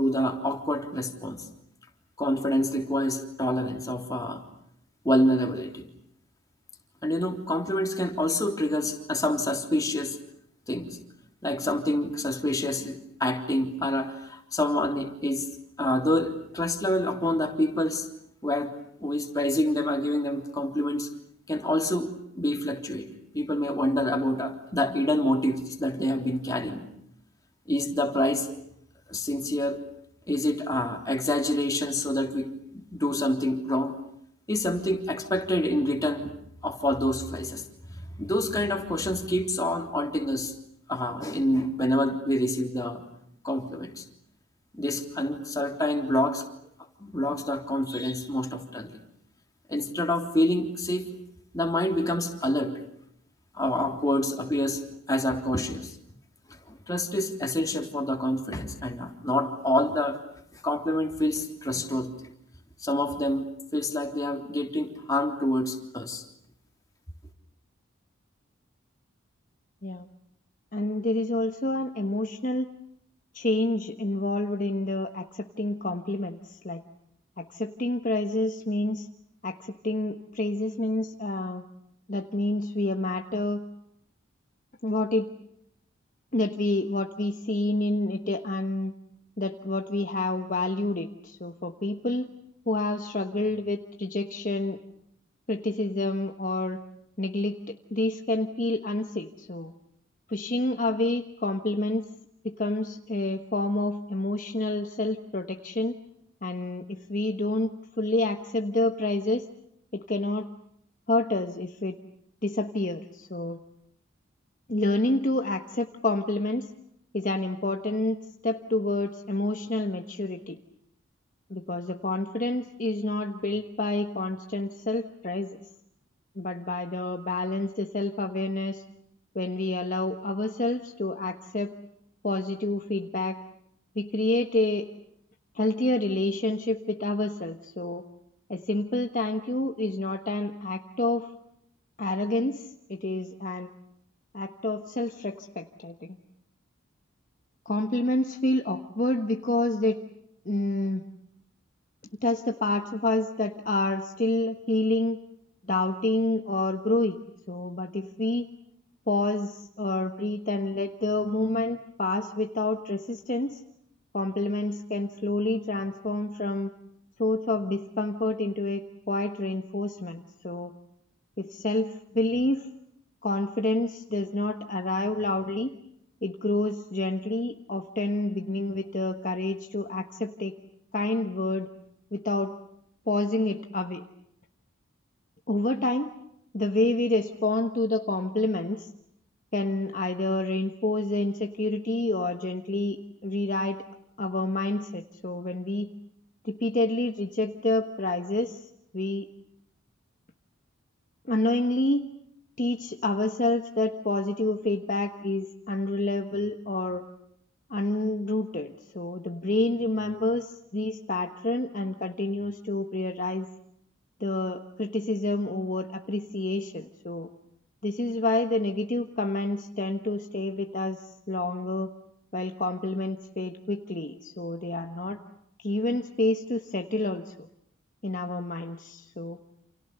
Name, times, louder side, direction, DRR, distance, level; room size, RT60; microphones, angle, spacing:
voice 1, 0.0-1.5 2.2-4.4 5.0-5.9 7.0-10.2 10.7-11.0 11.4-15.5 15.8-18.1 18.4-18.7 19.0-21.1 21.5-23.1 23.3-26.9 27.7-28.5 29.1-29.8 30.3-33.9 34.5-36.3 36.6-40.5 40.9-43.0 43.4-44.0 44.7-46.4 47.0-49.0 49.7-51.2 51.5-52.8 53.5-56.0 56.7-60.2 60.5-62.1 62.8-63.5 63.7-66.2, left 1 dB, 15° left, 2 dB, 3.4 m, -27 dB
voice 2, 70.7-72.7 73.3-76.8 77.4-79.1 79.4-81.6 82.1-83.6 84.8-85.3 86.3-88.9 89.4-92.3 92.7-94.8 95.5-96.8 97.2-99.7 100.3-102.0 102.4-106.0 106.4-107.7 108.0-109.5 109.9-110.5 111.1-112.0 112.4-113.6 114.7-116.7 117.1-120.6 121.5-125.6 126.4-128.8 129.3-131.7 132.2-133.4 133.9-134.9 135.5-138.0 138.5-141.3 142.0-143.7 144.3-146.2 147.6-150.0 150.4-151.0 152.2-155.2 155.6-157.2 157.5-158.5 159.1-163.6 164.1-166.7 167.2-170.7 171.4-172.7 173.2-175.7 176.2-180.5 180.9-181.7 182.1-182.5 183.1-184.0 185.5-186.1 186.5-188.9 189.5-193.0 193.2-193.8 194.2-195.9 196.4-199.3 201.3-202.0 202.6-207.0 207.7-213.5 214.2-217.3 217.8-221.9 222.3-225.2 225.6-227.3 228.0-229.4, left 2 dB, 40° left, 5 dB, 1.2 m, -28 dB
29.0 x 29.0 x 6.8 m, 0.73 s
head